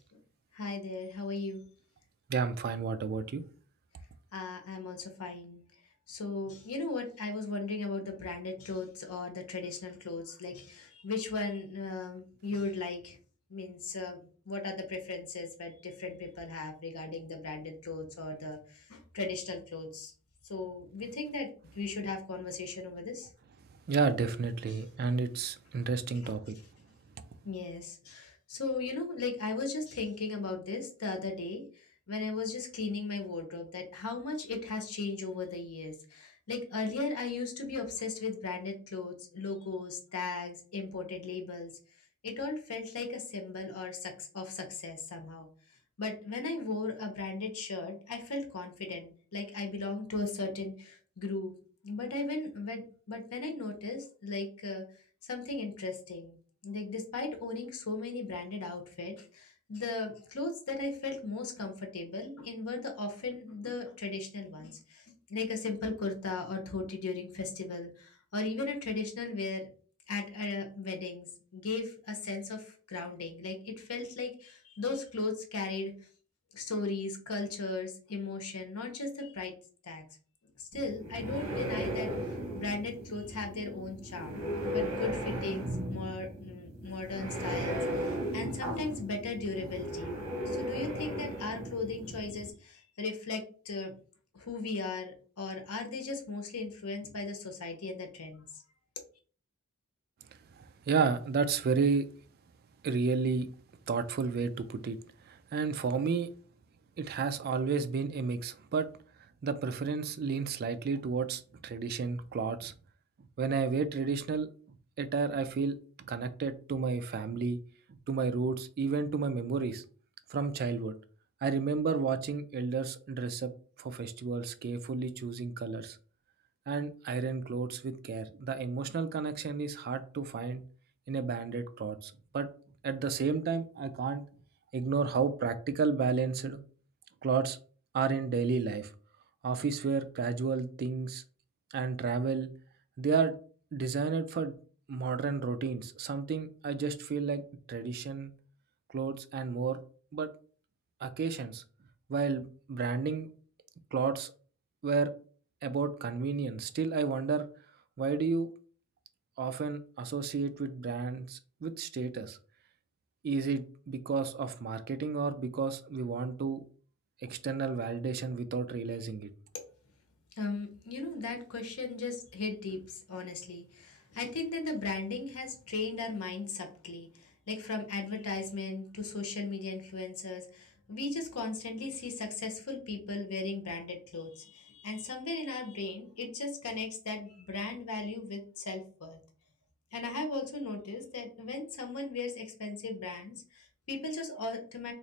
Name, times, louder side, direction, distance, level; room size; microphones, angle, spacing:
voice 1, 0.5-1.6 4.3-5.6 6.1-13.2 13.5-14.2 14.5-20.1 20.5-23.3 26.2-26.3 27.4-41.7 42.2-45.5 46.0-51.5 51.8-54.8 55.3-56.4 56.6-69.7 70.1-75.9 76.5-79.5 79.8-80.0 80.6-90.2 90.5-93.9 94.3-98.4 170.4-189.2 189.9-194.9, left 3 dB, 75° left, 0.9 m, -37 dB
voice 2, 2.3-3.4 23.9-26.6 100.6-102.1 102.8-103.5 103.9-105.0 105.3-106.3 107.0-108.9 109.4-112.7 113.4-114.5 115.0-117.6 117.9-119.8 120.3-120.9 121.4-123.5 123.8-126.0 126.7-130.6 131.1-132.5 132.8-134.2 134.7-136.6 137.2-137.6 137.9-138.9 139.4-141.2 141.7-142.5 143.0-143.3 143.7-144.5 144.9-147.4 147.7-148.3 148.9-149.8 150.1-150.3 151.0-151.6 152.1-152.4 152.7-153.3 153.9-154.3 154.8-155.1 155.6-157.4 158.0-158.5 159.4-162.4 163.2-166.6 167.2-169.3, right 5 dB, 45° right, 0.3 m, -32 dB
sound 1, 80.7-92.5, equal, 75° right, 1.1 m, -36 dB
3.0 x 2.4 x 4.1 m
head